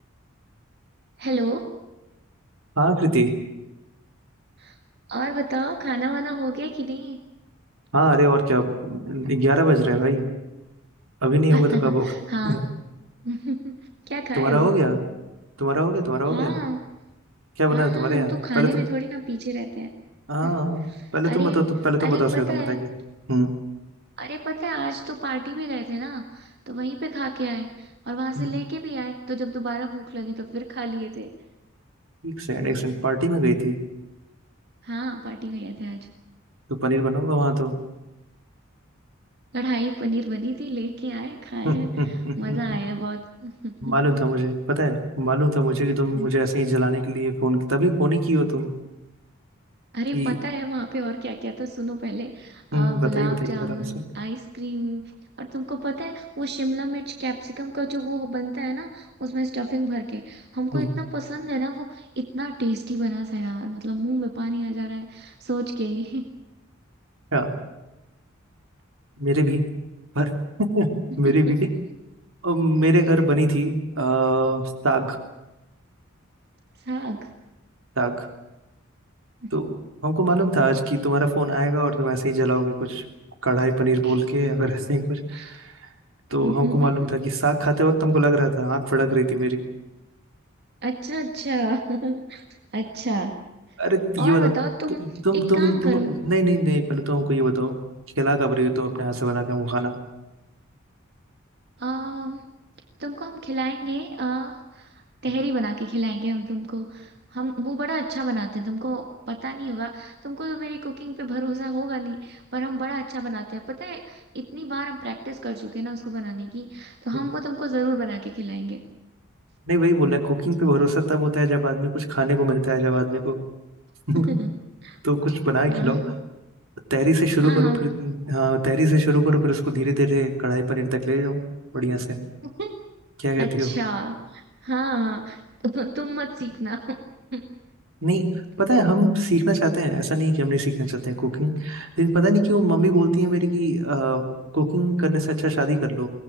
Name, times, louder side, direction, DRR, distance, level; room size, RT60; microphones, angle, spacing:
voice 1, 1.2-1.7 4.6-4.8 5.1-7.2 11.5-12.7 13.2-13.7 14.1-14.8 16.3-16.8 17.7-19.9 20.4-20.5 20.8-21.6 22.0-22.8 24.2-31.3 34.8-36.1 39.5-44.0 46.1-46.3 49.9-66.3 71.2-71.3 76.8-77.3 84.0-84.2 85.3-85.6 86.4-86.9 90.8-92.4 92.7-93.4 93.7-93.8 94.2-95.0 95.5-96.1 101.8-102.4 103.0-118.8 124.3-124.5 124.8-125.0 125.7-126.0 127.4-127.8 132.4-132.7 133.4-137.0 137.3-137.5, right 2 dB, 55° right, 4 dB, 1.9 m, -29 dB
voice 2, 2.8-3.3 7.9-10.3 11.2-12.0 12.4-12.6 14.4-15.0 15.6-16.6 17.6-18.7 20.3-20.8 21.1-22.9 23.3-23.5 28.4-28.5 32.2-33.8 36.7-37.7 41.6-42.6 43.8-48.7 50.1-50.3 52.7-53.8 60.7-60.9 67.3-67.5 69.2-69.6 70.1-70.3 70.6-70.9 71.2-71.7 72.4-75.2 78.0-78.3 79.5-79.7 80.0-83.0 83.4-85.6 86.3-89.6 93.8-94.5 95.0-97.8 98.2-99.9 119.7-123.4 124.1-124.3 125.0-126.0 126.9-131.4 131.7-132.2 133.2-133.7 138.0-138.3 138.6-146.1, right 1 dB, 80° right, 5 dB, 3.4 m, -22 dB
23.0 x 19.0 x 8.9 m, 0.98 s
head